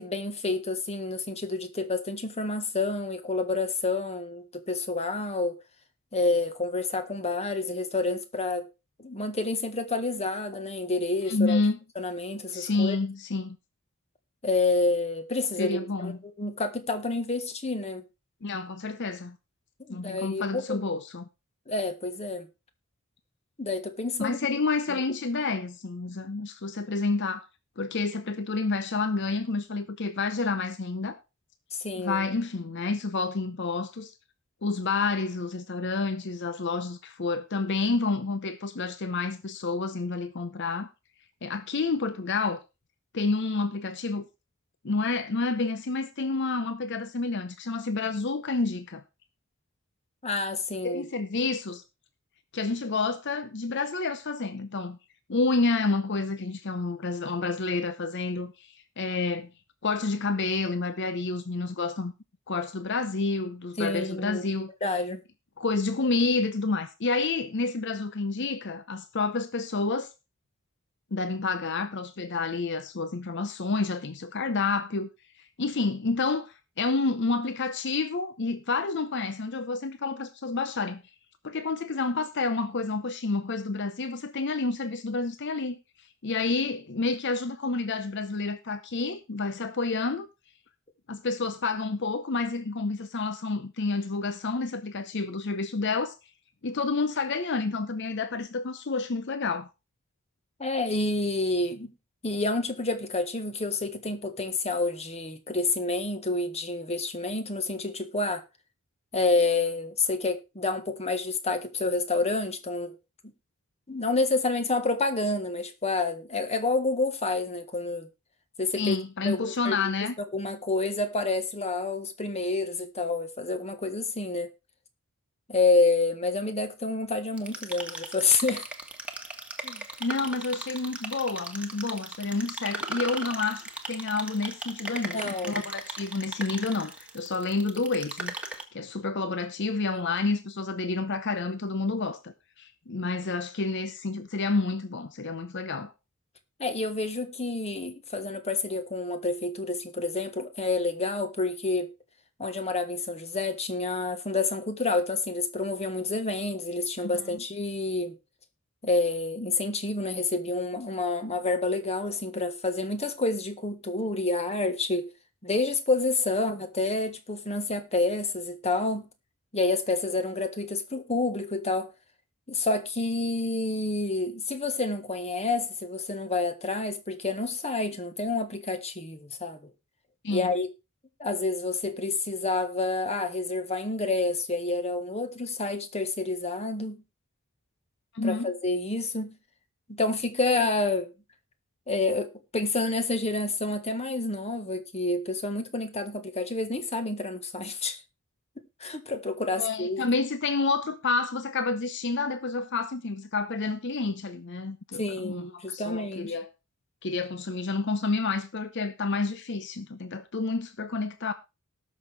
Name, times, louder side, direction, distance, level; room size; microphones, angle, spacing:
voice 1, 0.0-5.6 6.1-8.7 9.0-11.6 11.9-13.0 14.4-18.0 19.9-20.8 21.7-22.5 23.6-24.4 24.9-25.0 31.7-32.2 50.2-51.1 63.8-64.4 64.8-65.2 100.6-101.9 102.2-108.4 109.1-112.9 113.9-118.1 118.6-119.0 119.2-124.5 125.5-128.6 129.6-129.8 135.1-135.6 139.9-140.0 146.6-151.9 152.4-158.2 158.8-165.1 165.4-169.1 169.5-171.9 172.5-179.7 180.3-180.7 181.2-187.0 188.2-189.3 189.9-191.1 191.9-198.0 198.8-200.1 204.9-206.3, left 3 dB, 30° left, 1.5 m, -28 dB
voice 2, 11.3-11.8 12.5-13.6 15.6-16.2 18.4-19.4 19.9-21.3 24.2-27.5 27.8-31.2 32.0-34.1 34.6-40.9 41.4-42.6 43.1-44.3 44.8-49.0 50.8-51.8 52.5-55.0 55.3-59.5 59.8-62.1 62.5-64.7 65.6-70.1 71.1-75.1 75.6-81.0 81.4-85.8 86.2-90.3 91.1-96.1 96.6-99.7 118.8-120.1 130.0-138.3 138.7-145.9 157.3-157.4 180.2-180.4 188.1-188.5 199.6-206.5 207.0-211.3, left 3 dB, 60° left, 0.8 m, -29 dB
sound 1, 127.4-138.6, right 2 dB, 5° right, 1.6 m, -37 dB
19.0 x 6.3 x 3.4 m
head